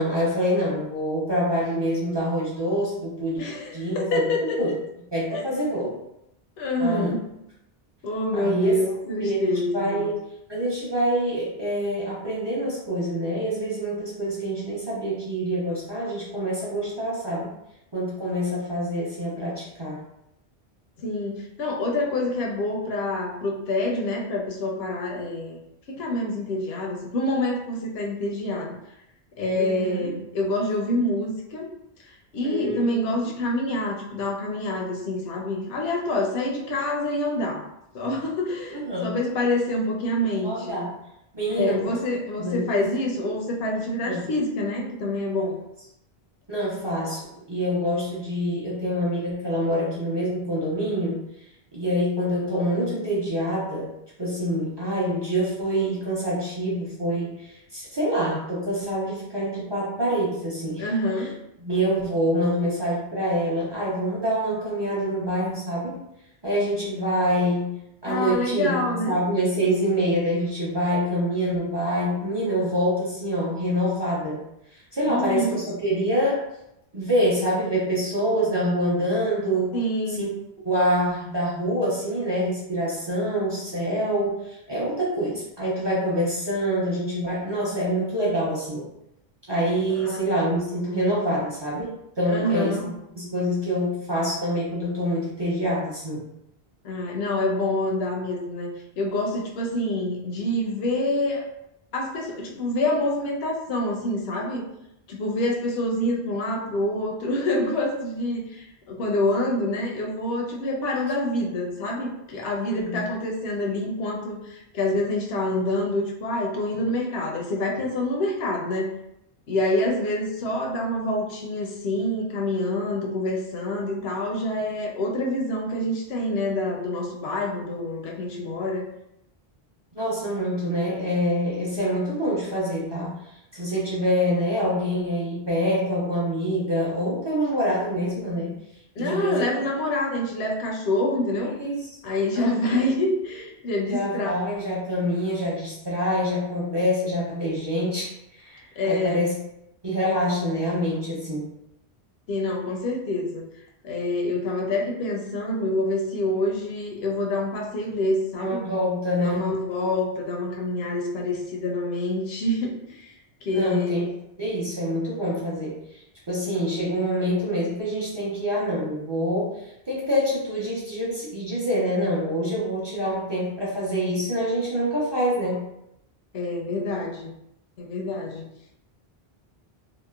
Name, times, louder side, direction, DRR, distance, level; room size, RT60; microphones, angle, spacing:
voice 1, 0.0-3.4 3.7-4.2 4.6-4.7 5.1-6.0 6.8-7.1 8.3-8.8 9.2-10.2 10.5-17.5 17.9-20.0 29.5-30.1 32.4-33.0 38.9-39.2 40.4-40.9 41.3-41.9 42.4-42.8 44.0-44.2 46.5-51.2 51.7-53.9 54.2-60.9 61.2-61.3 61.6-66.0 66.4-67.7 68.0-74.4 74.7-76.4 76.9-79.7 80.1-80.3 80.6-88.8 89.5-91.9 92.2-96.3 112.7-113.0 129.9-133.1 133.5-138.5 139.0-139.5 141.4-141.9 142.3-142.6 143.9-149.3 149.8-151.5 158.4-159.5 163.5-164.1 164.4-166.0 166.3-169.5 169.9-175.6, equal, 30° right, -7 dB, 0.6 m, -26 dB
voice 2, 3.4-4.6 5.3-5.4 6.6-7.2 8.0-10.1 21.0-25.6 25.9-28.8 29.4-31.7 32.0-37.6 37.9-40.8 41.6-45.6 60.8-61.3 68.0-69.2 75.0-75.6 79.7-80.2 89.9-90.2 92.3-92.9 96.8-98.7 99.0-101.5 101.9-104.6 105.1-118.9 119.5-128.8 139.0-141.5 142.0-144.3 148.8-149.3 152.3-153.4 153.8-158.6 159.2-163.2 163.4-164.0 176.3-177.3 177.8-178.4, left 1 dB, 80° left, -1 dB, 0.8 m, -26 dB
2.9 x 2.0 x 2.2 m, 0.81 s
omnidirectional pair, 1.0 m